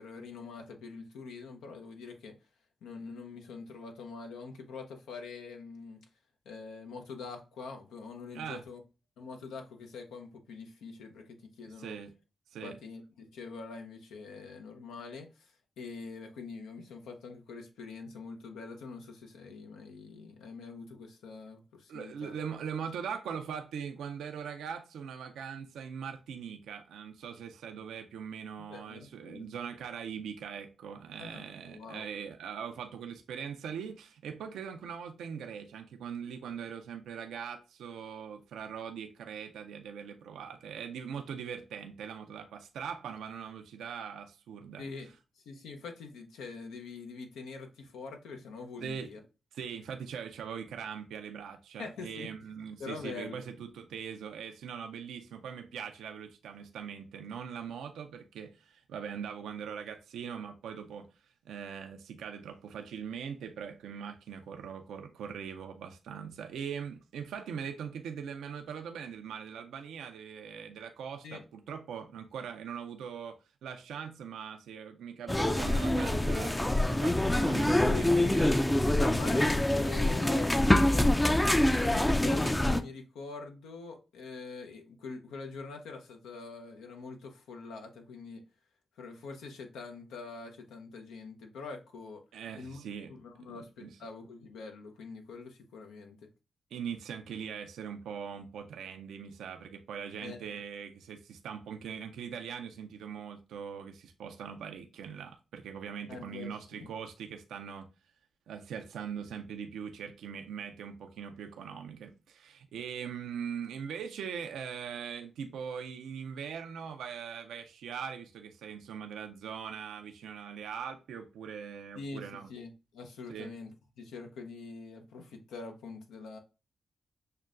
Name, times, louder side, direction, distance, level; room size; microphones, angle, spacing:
voice 1, 0.0-2.3 2.8-6.0 6.5-8.8 9.2-12.0 12.6-22.3 28.6-29.4 31.2-32.1 44.8-45.1 45.4-49.2 51.8-52.3 52.8-53.4 71.2-71.4 77.9-78.0 78.3-78.7 79.0-81.4 81.8-88.4 89.0-92.2 92.6-92.8 93.1-96.2 100.2-100.5 106.1-106.9 121.9-126.4, left 4 dB, 90° left, 0.6 m, -44 dB
voice 2, 11.8-12.1 12.5-12.7 21.9-44.8 48.8-49.1 49.5-61.1 61.5-76.6 76.9-78.6 92.3-93.1 93.5-94.0 96.7-107.9 108.5-122.5 123.3-123.5, right 7 dB, 85° right, 0.4 m, -41 dB
sound 1, 75.3-82.8, left 1 dB, 15° left, 0.4 m, -25 dB
6.4 x 2.2 x 2.4 m
supercardioid pair, 50°, 0 cm